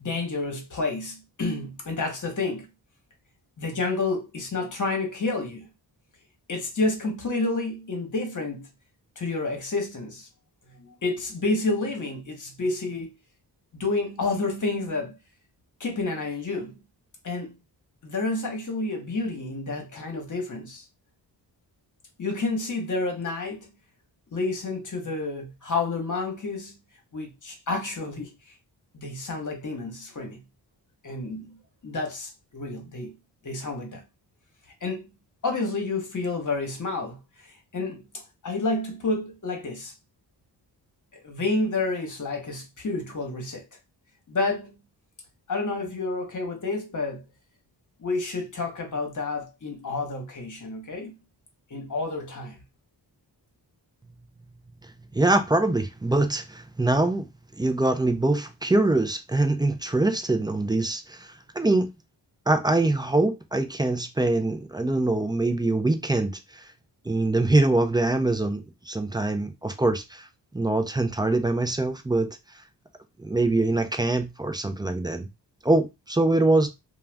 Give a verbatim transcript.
dangerous place. And that's the thing. The jungle is not trying to kill you. It's just completely indifferent to your existence. It's busy living. It's busy doing other things that keeping an eye on you. And there is actually a beauty in that kind of difference. You can sit there at night, listen to the howler monkeys, which actually they sound like demons screaming. And that's real. They, they sound like that. And obviously you feel very small. And I like to put like this. Being there is like a spiritual reset. But I don't know if you're okay with this, but we should talk about that in other occasion, okay? In other time. Yeah, probably. But now you got me both curious and interested on this. I mean, I, I hope I can spend, I don't know, maybe a weekend in the middle of the Amazon sometime. Of course, not entirely by myself, but maybe in a camp or something like that. Oh, so it was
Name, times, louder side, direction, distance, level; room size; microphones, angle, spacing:
voice 1, 0.0-2.7 3.6-5.7 6.5-8.7 9.2-10.3 10.8-13.1 13.7-15.2 15.8-16.8 17.2-17.5 18.0-20.8 22.2-23.7 24.3-26.8 27.1-28.3 28.9-30.4 31.0-33.1 33.4-34.0 34.8-35.1 35.4-39.9 41.1-43.6 44.3-44.8 45.5-47.2 48.0-51.1 51.7-52.6, left 3 dB, 45° left, 1.0 m, -30 dB
voice 2, 54.8-57.3 57.6-61.9 62.5-66.7 67.1-70.3 70.5-72.4 73.2-75.3 75.6-76.7, right 2 dB, 10° right, 0.3 m, -24 dB
2.4 x 2.2 x 3.3 m
cardioid pair, 75°, 43 cm